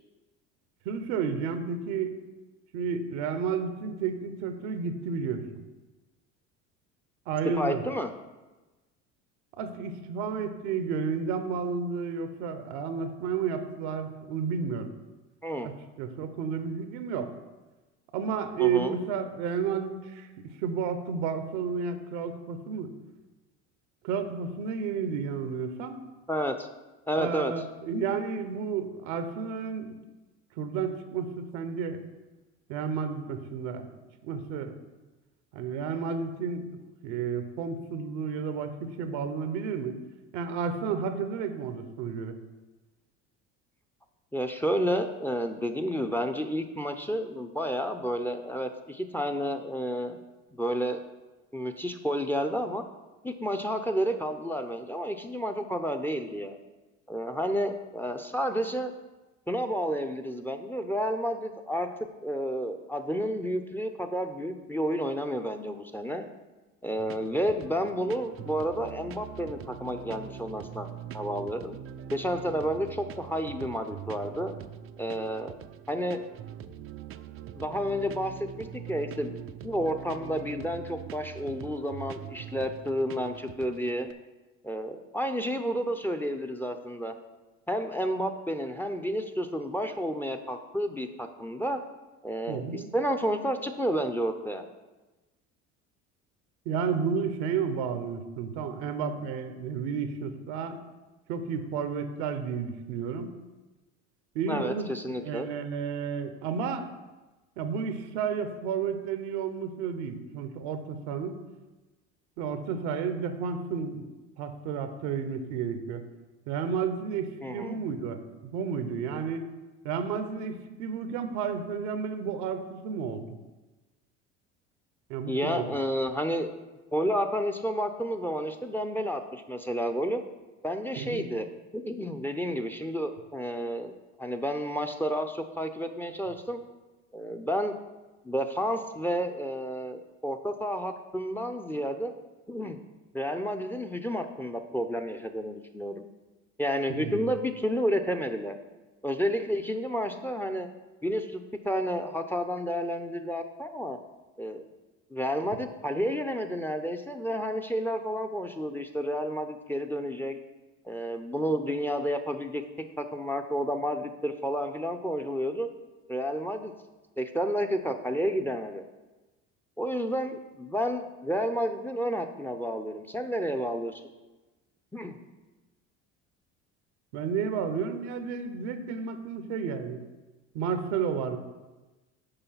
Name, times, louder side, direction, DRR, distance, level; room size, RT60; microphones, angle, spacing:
voice 1, 0.8-2.1 2.7-5.6 7.3-7.8 9.5-14.9 15.6-15.7 16.0-17.3 18.1-20.3 20.6-22.9 24.0-26.0 27.1-30.0 30.6-32.0 32.7-33.9 34.2-34.7 35.5-36.8 37.0-40.0 40.3-42.4 92.5-92.9 96.7-100.8 101.3-103.3 104.3-104.9 105.2-106.9 107.6-111.4 112.4-114.0 114.4-116.0 116.5-119.4 119.8-123.3 125.1-125.7 131.0-131.3 146.9-147.3 177.1-180.0 180.5-181.4, right 6 dB, 75° right, 9 dB, 0.9 m, -31 dB
voice 2, 7.6-8.1 15.4-15.7 18.6-19.0 26.3-26.7 27.1-27.5 44.3-50.2 50.5-51.0 51.5-52.8 53.2-56.6 57.1-58.9 59.5-61.9 62.2-66.3 66.8-70.9 71.1-71.8 72.1-74.6 75.0-75.5 75.9-76.2 77.5-79.3 79.6-84.1 84.6-87.1 87.7-91.8 92.2-94.6 104.5-105.5 117.4-117.8 125.3-126.5 126.9-130.2 130.6-131.5 131.7-133.9 134.2-136.6 137.1-137.8 138.2-142.1 142.5-142.8 143.1-146.0 146.6-148.5 149.0-150.7 151.0-154.0 154.4-154.7 155.1-160.3 160.8-162.6 163.0-165.7 166.1-166.7 167.2-168.8 169.8-174.0 174.9-175.2, equal, 5° left, 6 dB, 0.6 m, -31 dB
sound 1, 67.0-84.1, right 9 dB, 40° right, 0.5 m, -43 dB
6.9 x 5.0 x 5.7 m, 1.1 s
hypercardioid pair, 75°, 35 cm